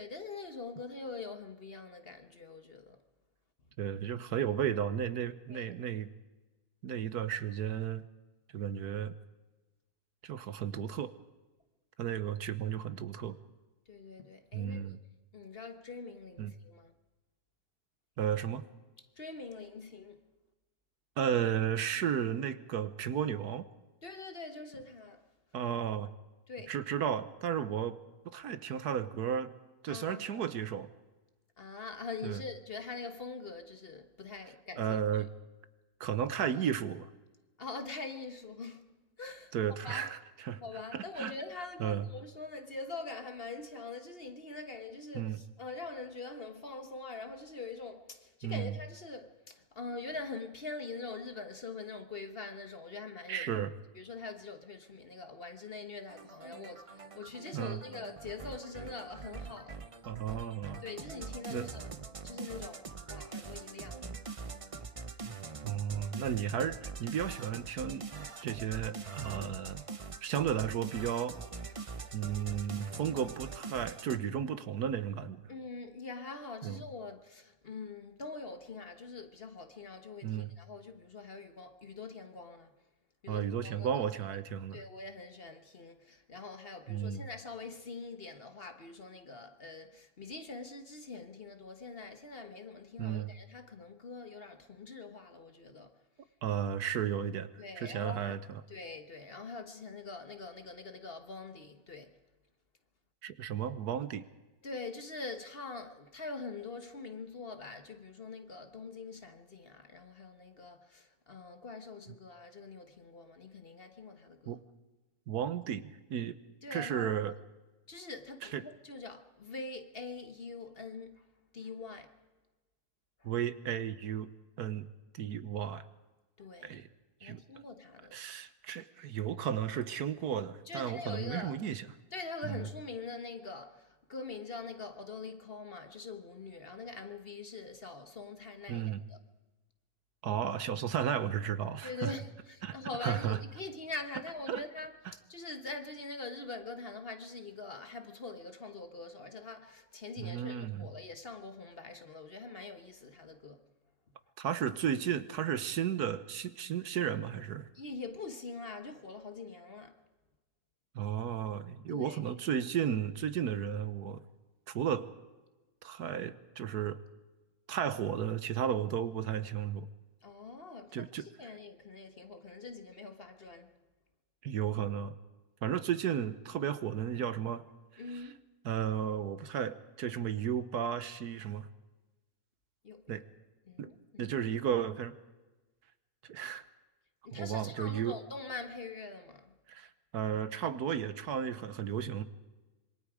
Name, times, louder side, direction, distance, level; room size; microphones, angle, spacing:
voice 1, 0.0-3.0 5.5-5.7 13.9-14.9 15.3-16.9 19.2-20.2 24.0-25.3 26.5-26.8 29.9-30.5 31.6-35.0 37.6-38.9 39.2-40.1 40.6-53.5 53.9-59.8 60.8-61.9 62.2-64.1 75.5-82.7 83.2-83.9 84.7-96.0 97.6-98.4 98.7-102.1 104.6-114.6 116.6-117.1 117.9-121.2 121.5-122.1 123.2-123.3 126.4-126.8 127.2-128.1 130.7-131.6 132.1-139.2 141.8-153.6 157.7-160.0 161.9-162.2 170.2-173.7 178.0-178.4 182.8-183.2 183.7-184.3 187.2-189.5, left 3 dB, 40° left, 1.3 m, -44 dB
voice 2, 3.8-6.1 6.8-8.1 8.5-9.1 10.2-11.1 12.0-13.4 14.5-15.0 16.4-16.5 18.2-18.6 21.2-23.7 25.5-26.1 26.7-28.0 28.2-29.5 29.8-30.9 32.2-32.4 34.8-35.3 36.0-37.1 39.5-40.6 40.9-41.3 41.8-42.1 45.1-45.4 48.4-48.8 53.3-53.7 57.5-57.8 60.0-60.8 61.5-61.7 65.6-68.0 68.4-69.8 70.2-71.4 72.1-75.4 76.6-76.8 80.2-80.5 83.3-84.8 86.9-87.2 93.0-93.3 96.4-98.6 103.2-104.2 114.5-114.6 115.3-116.4 116.7-117.3 118.4-118.6 123.2-124.3 124.6-124.9 125.1-125.8 126.6-126.9 127.2-127.4 128.1-131.9 132.4-132.6 138.7-139.0 140.2-142.1 142.6-142.8 143.0-143.4 144.5-144.6 145.0-145.1 150.2-150.9 154.4-157.7 160.9-164.2 164.7-165.1 165.8-167.0 167.7-169.9 170.9-171.3 174.4-175.1 175.6-177.6 177.9-178.3 178.6-181.7 183.1-183.2 183.8-183.9 184.2-185.2 186.3-186.6 187.3-188.2 189.7-192.2, right 9 dB, 80° right, 1.5 m, -34 dB
sound 1, 56.1-74.2, right 4 dB, 35° right, 0.6 m, -44 dB
26.0 x 23.5 x 5.0 m
omnidirectional pair, 1.7 m